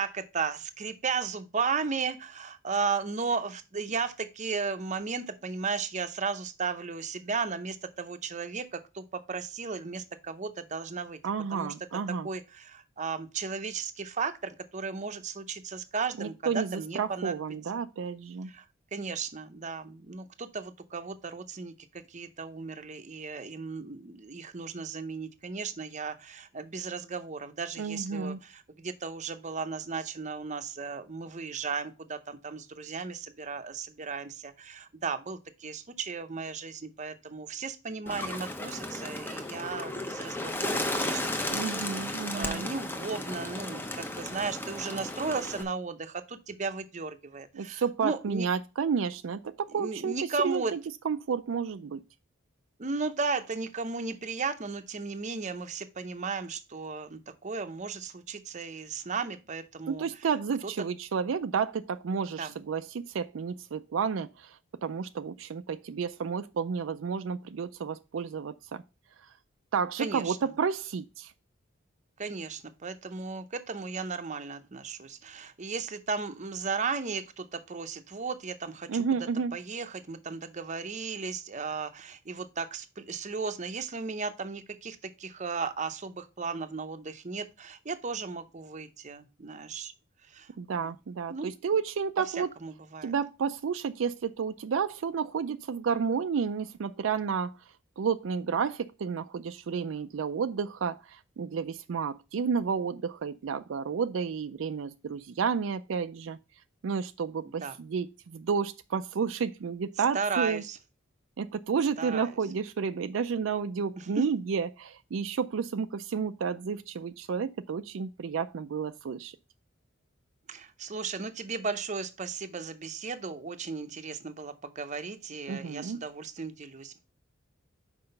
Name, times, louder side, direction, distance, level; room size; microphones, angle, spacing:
voice 1, 0.0-11.2 11.5-11.7 12.2-17.3 18.5-18.6 18.9-48.5 49.7-50.7 52.8-60.1 62.4-62.6 70.0-70.5 72.2-79.0 79.5-89.9 90.3-90.5 90.8-90.9 91.3-91.5 92.4-93.1 107.6-107.8 110.1-110.8 112.0-112.3 114.0-114.2 120.5-126.9, right 4 dB, 35° right, 0.7 m, -35 dB
voice 2, 11.2-12.3 16.2-18.5 27.8-28.4 41.5-42.7 47.5-50.1 50.4-50.8 51.0-52.0 59.9-68.8 69.7-71.3 78.9-79.5 90.6-92.5 93.0-97.5 98.0-106.4 106.8-110.6 111.4-119.4 125.5-126.0, right 6 dB, 75° right, 0.4 m, -31 dB
Bird, 38.1-45.6, left 1 dB, 10° left, 0.7 m, -34 dB
5.8 x 4.8 x 5.3 m
head